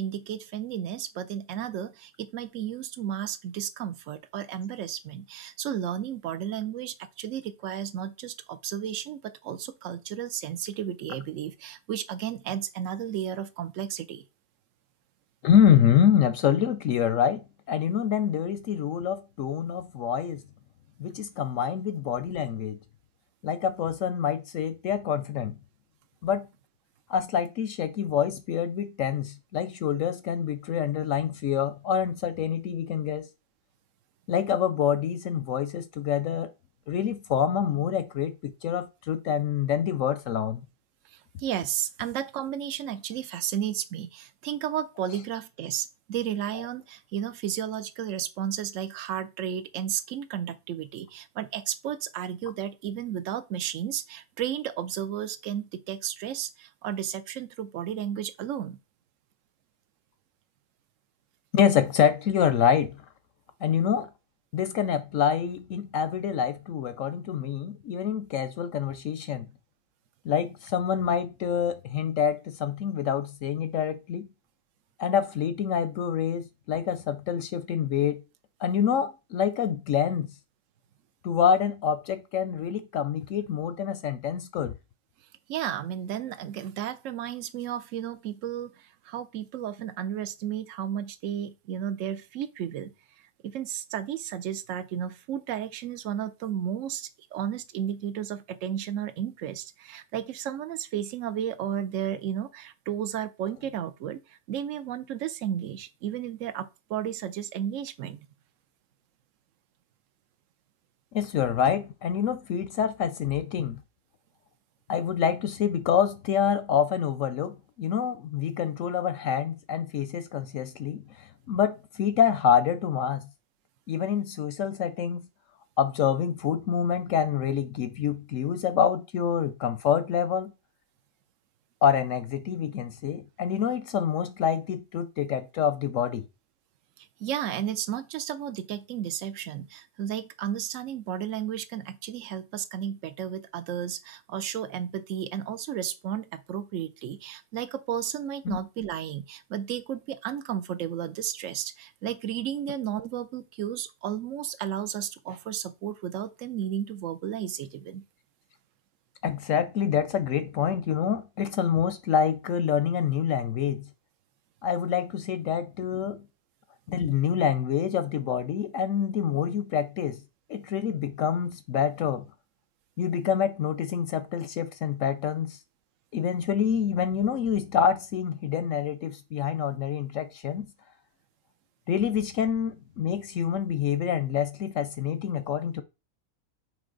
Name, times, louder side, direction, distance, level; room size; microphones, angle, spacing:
voice 1, 0.0-14.2 41.0-58.8 85.5-92.9 93.4-108.3 137.0-158.0 165.9-166.1, right 10 dB, 65° right, 0.9 m, -33 dB
voice 2, 15.4-17.4 17.7-20.4 21.0-22.8 23.4-25.6 26.2-26.5 27.1-33.3 34.3-36.5 36.9-40.6 61.5-63.0 63.6-64.1 64.5-69.5 70.2-74.3 75.0-78.2 78.6-80.3 81.2-84.7 111.1-113.8 114.9-123.2 123.9-125.3 125.8-130.5 131.8-136.2 148.5-148.6 159.2-163.8 164.6-166.2 166.9-170.2 170.5-172.2 173.0-175.6 176.1-180.7 181.9-185.8, left 8 dB, 70° left, 0.9 m, -26 dB
6.0 x 4.6 x 3.8 m
omnidirectional pair, 1.6 m